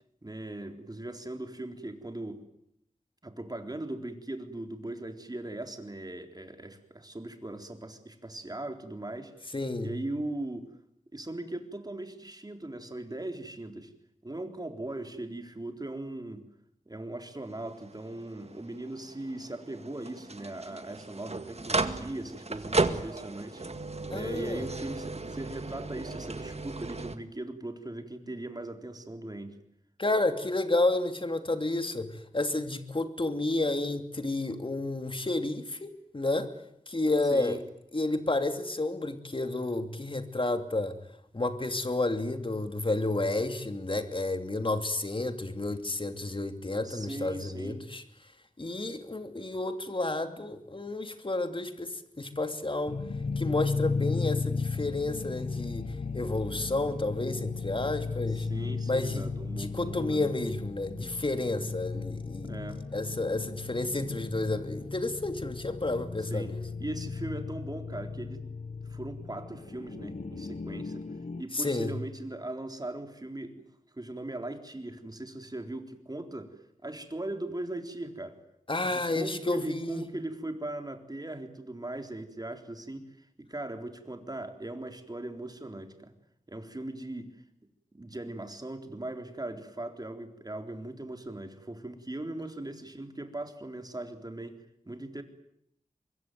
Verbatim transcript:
né? Inclusive a cena do filme que quando a propaganda do brinquedo do, do Buzz Lightyear é essa, né? É, é- é sobre exploração pa- espacial e tudo mais. E Sim, aí o. E são brinquedos totalmente distintos, né? São ideias distintas. Um é um cowboy, um xerife, o outro é um, é um astronauta. Então o menino se, se apegou a isso, né? A, a essa nova tecnologia, essas coisas muito impressionantes. É, e aí o filme se, se retrata isso, essa disputa ali de um brinquedo pro outro para ver quem teria mais atenção do Andy. cara, que legal, eu não tinha notado isso. Essa dicotomia entre um xerife, né? Que Sim, é. E ele parece ser um brinquedo que retrata uma pessoa ali do, do Velho Oeste, né? É, mil e novecentos, mil oitocentos e oitenta nos sim, Estados sim. Unidos. E, um- e outro lado, um explorador espe- espacial que mostra bem essa diferença, né, de evolução, talvez, entre aspas, Sim, sim, mas de da, do mundo. dicotomia mesmo, né? Diferença ali. E É. essa, essa diferença entre os dois é interessante, eu não tinha parado pra pensar Sim, nisso. e esse filme é tão bom, cara, que ele foram quatro filmes, né, em sequência, e Sim. posteriormente ainda lançaram um filme cujo nome é Lightyear. Não sei se você já viu, que conta a história do Buzz Lightyear, cara, de Ah, como acho que que eu ele, como que vi. ele foi parar na Terra e tudo mais, né, entre aspas, assim. E cara, vou te contar, é uma história emocionante, cara. É um filme de de animação e tudo mais, mas, cara, de fato é algo, é algo muito emocionante. Foi um filme que eu me emocionei assistindo porque passa uma mensagem também muito interessante.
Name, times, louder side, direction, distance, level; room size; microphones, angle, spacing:
voice 1, 0.2-2.4 3.2-9.5 9.8-10.7 11.1-13.9 14.2-16.4 16.9-23.6 24.1-29.6 37.3-37.6 46.8-47.8 58.3-60.3 62.5-62.8 66.2-66.5 66.8-68.5 68.9-71.0 71.4-73.6 74.0-76.6 76.8-78.4 78.8-86.1 86.5-87.3 87.9-94.6 94.9-95.2, right 1 dB, 30° right, 3.9 m, -39 dB
voice 2, 9.5-9.9 24.1-24.7 30.0-36.5 36.9-37.6 37.9-41.0 41.3-48.0 48.6-53.0 53.4-58.5 58.8-62.5 62.9-66.6 71.5-72.0 78.7-80.1, left 2 dB, 40° left, 2.8 m, -31 dB
sound 1, 17.4-27.2, right 3 dB, 50° right, 1.9 m, -35 dB
sound 2, 52.9-71.4, left 4 dB, 60° left, 1.0 m, -35 dB
24.5 x 22.0 x 9.4 m
wide cardioid pair, 70°, 14 cm